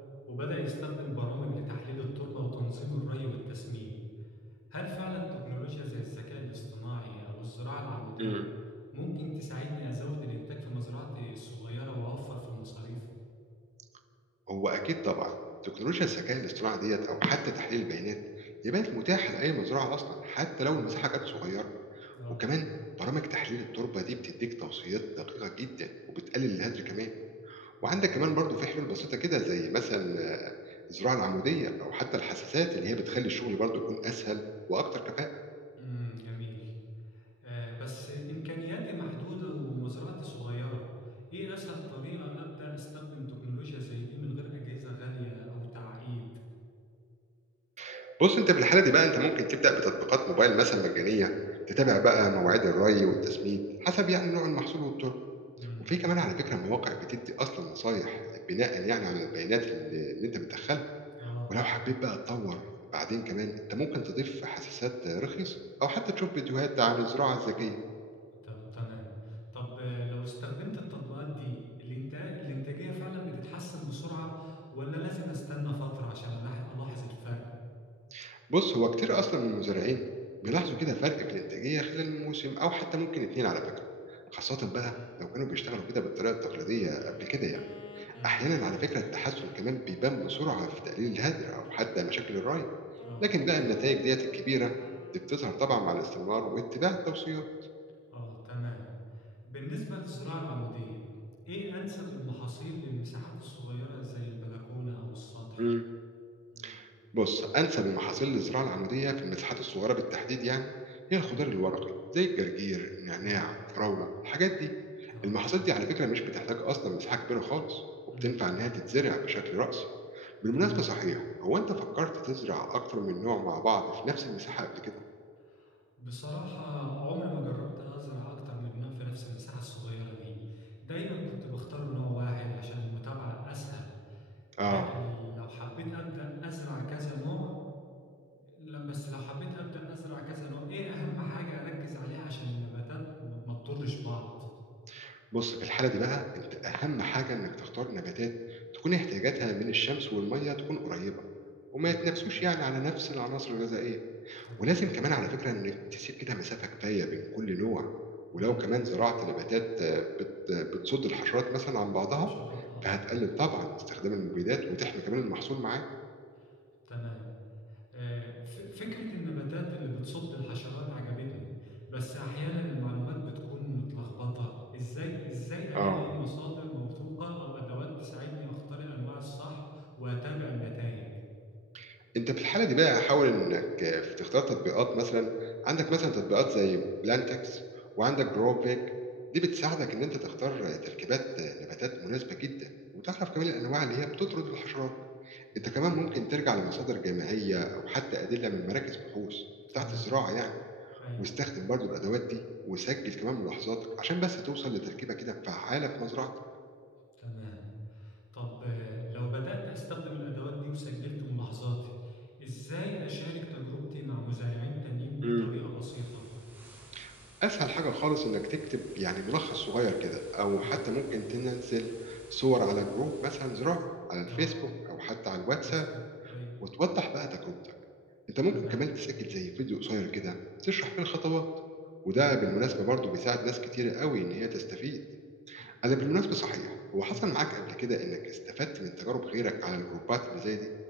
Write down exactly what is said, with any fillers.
وبدأ يستخدم برامج لتحليل التربة وتنظيم الري والتسميد. هل فعلا تكنولوجيا زي الذكاء الاصطناعي أو الزراعة العمودية إمم. ممكن تساعدني أزود الإنتاج في مزرعتي الصغيرة وأوفر في المصاريف؟ هو أكيد طبعًا، تكنولوجيا الذكاء الاصطناعي ديّة أو حتى تحليل البيانات، دي بقت متاحة لأي مزرعة أصلًا، حتى لو المساحة كانت صغيرة، اه. وكمان برامج تحليل التربة دي بتدّيك توصيات دقيقة جدًا وبتقلل الهدر كمان، وعندك كمان برضه في حلول بسيطة كده زي مثلًا آه، الزراعة العمودية أو حتى الحساسات اللي هي بتخلّي الشغل برضه يكون أسهل وأكتر كفاءة. امم جميل. آه، بس إمكانياتي محدودة ومزرعتي صغيرة، إيه أسهل طريقة أبدأ أستخدم تكنولوجيا زي دي من غير أجهزة غالية أو تعقيد؟ بُص أنت في الحالة دي بقى أنت ممكن تبدأ بتطبيقات موبايل مثلًا مجانية، تتابع بقى مواعيد الري والتسميد حسب يعني نوع المحصول والتربة. وفي امم كمان على فكرة مواقع بتدّي أصلًا نصايح بناءً يعني على البيانات اللي اللي أنت بتدخّلها، اه. ولو حبيت بقى تطوّر بعدين كمان أنت ممكن تضيف حساسات رخيصة أو حتى تشوف فيديوهات عن الزراعة الذكية. ت تمام. طب آه، لو استخدمت التطبيقات دي الإنتا الإنتاجية فعلًا بتتحسن بسرعة والّا لازم أستنى فترة عشان ألاح ألاحظ الفرق؟ بُص هو كتير أصلًا من المزارعين بيلاحظوا كده فرق في الإنتاجية خلال موسم أو حتى ممكن اتنين على فكرة، خاصةً بقى لو كانوا بيشتغلوا كده بالطريقة التقليدية قبل كده يعني. أحيانًا على فكرة التحسّن كمان بيبان بسرعة في تقليل الهدر أو حتى مشاكل الري، آه. لكن بقى النتايج ديّة الكبيرة دي بتظهر طبعًا مع الاستمرار واتباع التوصيات. آه، تمام. بالنسبة للزراعة العمودية، إيه أنسب المحاصيل للمساحات الصغيرة زي البلكونة أو السطح؟ إمم. إمم. بُص، أنسب المحاصيل للزراعة العمودية في المساحات الصغيرة بالتحديد يعني هي الخضار الورقي زي الجرجير، النعناع، الفراولة، الحاجات دي. آه. المحاصيل دي على فكرة مش بتحتاج أصلًا مساحة كبيرة خالص، وبتنفع إمم. إنها تتزرع بشكل رأسي. بالمناسبة تمام. صحيح، هو أنت فكرت تزرع أكتر من نوع مع بعض في نفس المساحة قبل كده؟ بصراحة عمري ما جرّبت أزرع أكتر من نوع في نفس المساحة الصغيرة دي، دايمًا كنت باختار نوع واحد عشان المتابعة أسهل، آه. لكن لو حبيت أبدأ أزرع كذا نوع لأ، بس لو حبيت أبدأ أزرع كذا نوع، إيه أهم حاجة أركّز عليها عشان النباتات ما ما تضرّش بعض؟ بُص، في الحالة دي بقى أنت أهم حاجة إنك تختار نباتات تكون احتياجاتها من الشمس والمَيّة تكون قريبة، وما إمم. يتنافسوش يعني على نفس العناصر الغذائية. تمام. ولازم كمان على فكرة إنك تسيب كده مسافة كفاية بين كل نوع، ولو إمم. كمان زرعت نباتات آه، بت بتصُد الحشرات مثلًا عن بعضها، حشرات آه. فهتقلل طبعًا استخدام المبيدات وتحمي كمان المحصول معاك. تمام. آآ ف فكرة النباتات اللي بتصُد الحشرات عجبتني، بس أحيانًا المعلومات بتكون متلخبطة، إزاي إزاي آه. ألاقي مصادر موثوقة أو أدوات تساعدني أختار الأنواع الصح وأتابع النتايج؟ أنت في الحالة دي بقى حاول إنك آه، في تختار تطبيقات مثلًا، عندك مثلًا تطبيقات زي بلانتكس وعندك جروفيج، دي بتساعدك إن أنت تختار تركيبات آه، نباتات مناسبة جدًا، وتعرف كمان الأنواع اللي هي بتطرد الحشرات. أنت كمان ممكن ترجع لمصادر جامعية أو حتى أدلة من مراكز بحوث بتاعة تمام. الزراعة يعني، أيوه. واستخدم برضه الأدوات دي وسجل كمان ملاحظاتك عشان بس توصل لتركيبة كده فعالة في مزرعتك. تمام. طب آه، لو بدأت أستخدم الأدوات دي وسجّلت ملاحظاتي، إزاي أشارك تجربتي مع مزارعين تانيين إمم. بطريقة بسيطة؟ أسهل حاجة خالص إنك تكتب يعني ملخص صغير كده أو حتى ممكن تنزل صور على جروب مثلًا زراعي على آه. الفيسبوك أو حتى على الواتساب فيسبوك. أيوه. وتوضح بقى تجربتك. أنت ممكن تمام. كمان تسجل زي فيديو قصير كده تشرح فيه الخطوات، وده بالمناسبة برضه بيساعد ناس كتيرة أوي إن هي تستفيد. أنا بالمناسبة صحيح، هو حصل معاك قبل كده إنك استفدت من تجارب غيرك على الجروبات اللي زي دي؟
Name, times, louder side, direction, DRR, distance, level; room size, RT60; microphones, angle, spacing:
voice 1, 0.3-4.0 4.7-8.4 8.9-13.1 16.0-16.2 20.7-21.0 22.1-22.5 27.8-28.1 35.8-36.7 37.1-46.4 55.6-55.9 61.2-61.5 68.4-77.4 84.9-85.1 88.1-88.5 93.0-93.3 98.1-101.1 101.5-105.7 106.5-106.8 111.2-111.5 113.2-113.5 115.1-115.4 118.1-118.4 120.6-120.9 125.6-134.3 134.6-137.5 138.4-144.3 146.7-146.8 151.8-152.1 154.4-154.8 158.3-158.6 162.2-163.1 166.9-167.3 167.7-181.1 195.5-195.9 199.7-200.1 201.0-201.3 207.2-207.6 207.9-216.2 220.6-220.9 222.4-222.6 224.3-224.6 225.6-226.0 226.3-226.5 228.5-228.8 232.1-232.4 235.6-235.7 235.9-236.2 237.1-237.3, equal, 85° left, 0 dB, 7.1 m, -38 dB
voice 2, 14.5-15.3 15.6-22.7 23.0-27.1 27.4-34.4 34.7-35.3 47.8-55.1 55.6-60.8 61.2-62.6 62.9-67.8 78.1-80.0 80.4-83.7 84.1-87.6 87.9-92.7 93.2-94.7 95.3-97.5 105.6-105.8 106.6-114.7 115.0-117.8 118.2-119.9 120.1-124.9 134.6-134.9 144.9-151.1 151.7-154.0 154.2-157.9 158.3-165.8 175.7-176.1 181.7-188.8 189.3-194.9 195.3-199.4 199.7-200.5 200.8-206.3 215.2-215.5 216.9-217.1 217.4-224.5 224.8-225.9 226.2-226.3 226.6-227.5 228.3-230.4 230.6-231.5 232.0-235.0 235.5-240.7, right 2 dB, 35° right, 8 dB, 1.3 m, -31 dB
Wind instrument woodwind instrument, 86.3-92.5 93.0-95.6, left 1 dB, 25° left, 2.0 m, -51 dB
sound 1, 215.9-223.8, right 1 dB, 10° right, 5.7 m, -54 dB
28.5 x 20.5 x 5.9 m, 2.5 s
head